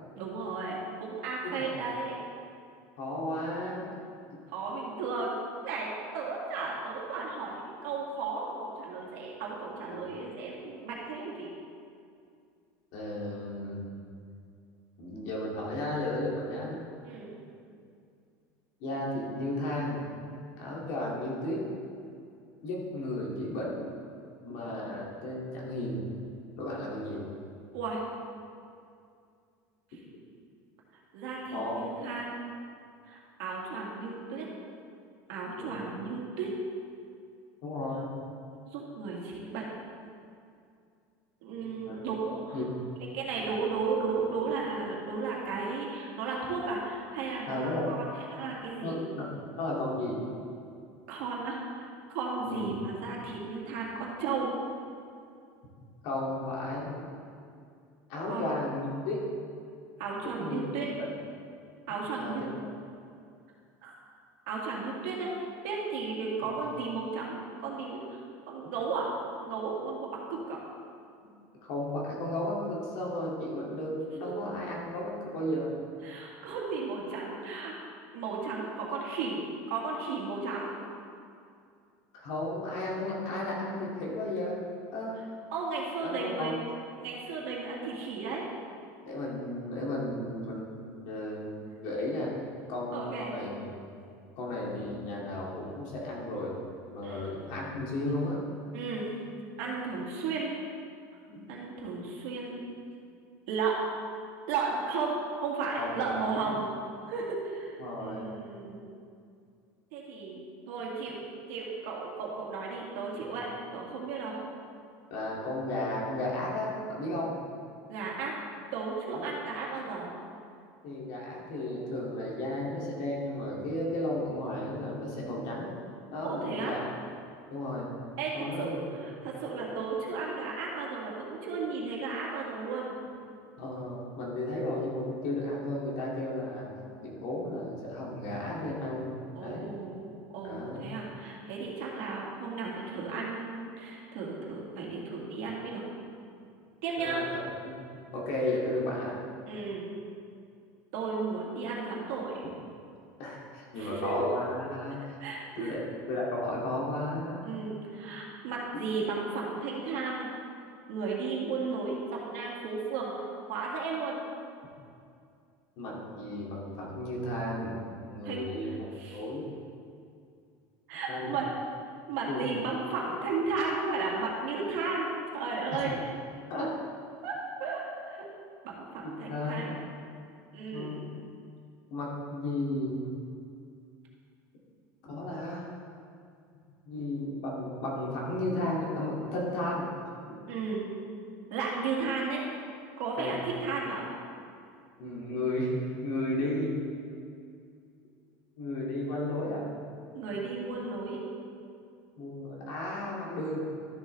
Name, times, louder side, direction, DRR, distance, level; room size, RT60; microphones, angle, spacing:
voice 1, 0.2-2.2 4.5-5.4 5.6-5.9 6.1-11.5 17.0-17.3 27.7-28.0 31.1-32.4 33.1-34.5 35.3-36.5 38.7-39.6 41.4-42.6 43.1-48.0 48.3-49.0 51.1-51.9 52.1-54.5 58.3-58.6 60.0-60.9 61.9-62.4 63.8-63.9 64.5-65.3 65.6-68.0 68.5-69.1 69.4-70.6 76.0-77.7 78.1-80.7 85.5-86.6 87.0-88.5 92.9-93.3 97.0-97.3 98.7-99.1 99.6-100.6 101.5-102.6 103.5-103.8 104.5-106.7 107.1-108.8 109.9-111.2 111.5-114.4 117.9-118.3 118.7-120.1 126.2-126.8 128.2-132.9 139.4-140.0 140.3-145.8 146.8-147.3 149.5-149.9 150.9-152.4 153.8-154.2 155.2-155.7 157.4-160.3 160.9-164.2 168.2-169.2 170.9-171.5 172.1-176.0 177.2-177.3 177.6-178.3 178.6-179.8 180.5-180.9 190.5-190.8 191.5-192.4 193.0-194.1 200.1-201.2, right 4 dB, 70° right, -3 dB, 2.1 m, -34 dB
voice 2, 1.4-1.7 3.0-3.8 9.9-10.0 12.9-13.8 15.0-16.8 18.8-20.0 20.6-21.6 22.6-23.9 24.4-26.1 26.6-27.2 31.5-31.9 35.6-35.9 37.6-38.2 41.6-42.0 42.5-42.7 47.5-47.9 48.8-49.3 49.6-50.2 52.4-53.0 56.0-57.0 58.1-59.2 60.2-60.6 61.0-61.1 62.2-62.3 66.4-66.5 71.6-75.8 82.1-84.6 84.9-85.2 86.0-86.6 89.0-92.3 92.7-93.7 94.4-96.6 96.9-98.4 101.3-101.4 105.8-106.5 107.8-108.3 115.1-117.4 119.1-119.3 120.8-125.8 126.1-126.9 127.5-127.9 128.3-128.8 133.6-136.7 137.0-139.1 139.4-139.7 140.4-140.8 147.0-149.2 153.2-155.2 155.6-157.5 165.8-167.7 168.1-168.8 169.1-169.5 171.1-171.4 172.3-172.5 175.7-175.8 176.5-176.7 179.0-179.7 180.7-181.1 181.9-183.0 185.0-185.7 186.5-189.9 190.3-190.4 193.2-193.4 195.0-196.8 198.6-199.7 202.2-203.7, left 1 dB, 60° left, -4 dB, 2.4 m, -34 dB
13.0 x 7.3 x 3.3 m, 2.3 s
cardioid pair, 165°, 8 cm